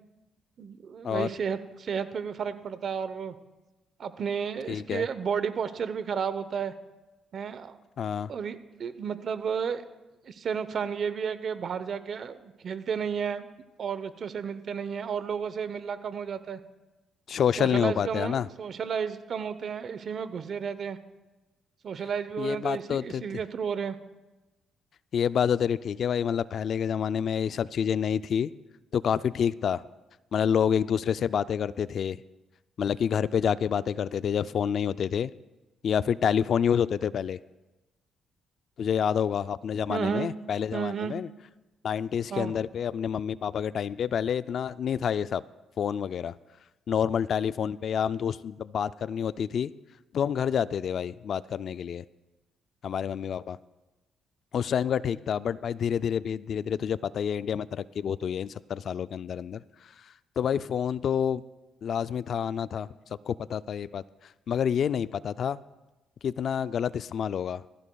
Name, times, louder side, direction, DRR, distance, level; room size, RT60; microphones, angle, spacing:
voice 1, 0.6-3.3 4.0-6.7 7.3-7.8 8.3-9.8 10.2-13.5 13.8-16.6 17.6-21.0 21.8-24.0 39.9-40.3 40.7-41.1 42.3-42.5, right 7 dB, 55° right, 12 dB, 0.8 m, -32 dB
voice 2, 4.7-5.0 8.0-8.3 17.3-18.5 22.4-23.2 25.1-28.5 28.9-29.8 30.3-32.2 32.8-35.3 35.8-37.4 38.8-41.3 41.8-45.4 45.8-46.3 46.9-49.7 50.1-52.0 52.8-53.6 54.5-59.6 60.4-61.4 61.8-62.9 63.3-64.0 64.5-65.6 66.2-67.6, left 8 dB, 60° left, 16 dB, 0.3 m, -28 dB
19.0 x 15.0 x 2.3 m, 1.1 s
cardioid pair, 90°, 0 cm